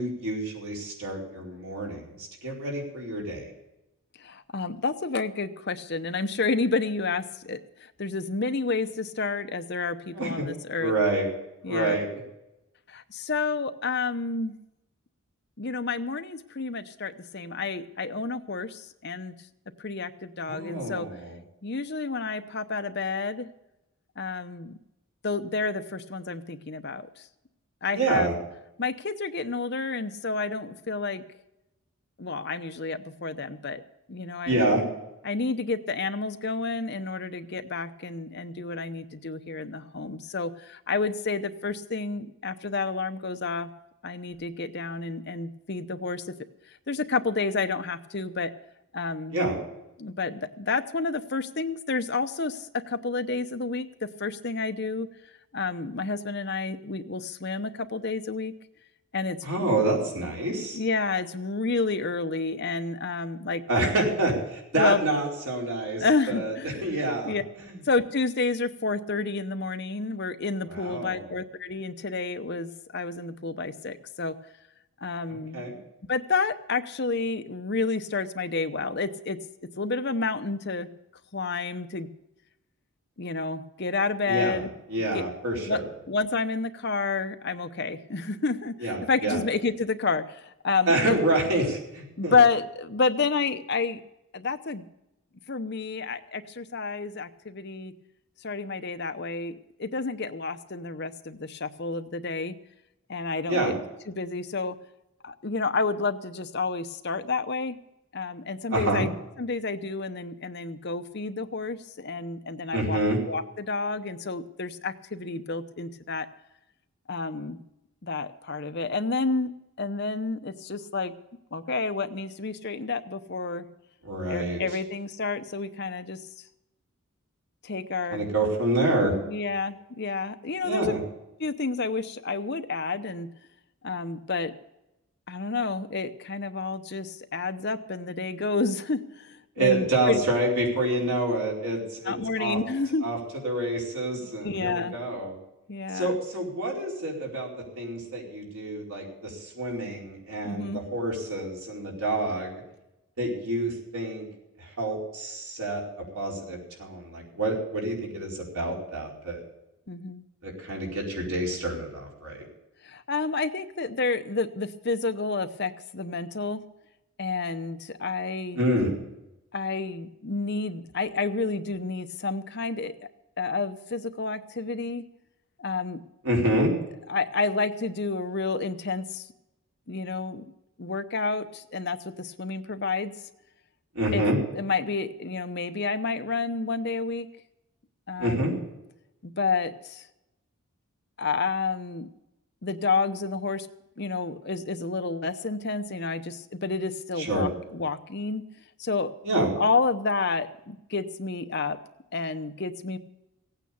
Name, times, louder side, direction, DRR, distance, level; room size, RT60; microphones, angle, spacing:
voice 1, 0.0-3.5 10.1-10.5 10.8-11.3 11.6-12.1 20.5-21.4 27.9-28.3 34.5-34.8 49.3-49.6 59.4-60.8 63.7-66.5 66.8-67.7 70.7-71.3 75.3-75.8 84.3-84.6 84.9-85.8 88.8-89.4 90.9-92.3 103.5-103.8 108.7-109.0 112.7-113.2 124.0-124.6 128.1-129.2 130.6-131.0 139.6-142.6 143.0-143.2 143.4-145.4 145.9-152.6 153.2-154.3 154.6-155.8 156.1-159.4 160.4-162.4 168.5-168.9 176.2-176.7 183.9-184.4 188.2-188.5 197.2-197.5 199.2-199.5, right 1 dB, 80° right, -2 dB, 4.8 m, -27 dB
voice 2, 4.2-10.9 11.6-12.0 12.9-14.5 15.6-19.3 19.8-21.1 21.6-23.5 24.2-24.8 25.2-27.3 27.8-28.3 28.8-31.2 32.2-33.8 34.1-34.6 35.2-43.7 44.0-46.3 46.9-48.5 48.9-49.4 50.0-55.1 55.5-58.5 59.1-59.6 60.7-63.6 64.8-65.0 66.0-66.9 67.3-67.4 67.8-74.3 75.0-75.6 76.1-79.4 79.8-80.9 81.3-82.1 83.2-84.7 85.1-85.2 85.7-85.8 86.1-91.2 92.2-94.0 94.3-94.8 95.5-97.9 98.4-102.5 103.1-104.7 105.2-107.8 108.1-113.0 113.3-116.3 117.1-117.6 118.0-119.5 119.8-121.1 121.5-123.7 124.3-126.2 127.6-128.2 129.3-130.9 131.4-133.3 133.8-134.5 135.3-140.2 142.0-143.1 144.4-145.0 145.7-146.2 150.4-150.8 159.9-160.2 162.8-166.6 167.2-168.6 169.5-172.9 173.4-175.0 175.6-176.0 177.1-179.3 179.9-180.4 180.8-183.1 184.1-184.2 184.5-187.3 188.1-188.6 189.2-190.0 191.2-192.1 192.6-193.7 194.0-198.4 198.8-199.1 199.6-201.8 202.1-203.0, left 4 dB, 50° left, 10 dB, 0.8 m, -29 dB
16.5 x 9.0 x 7.0 m, 0.88 s
head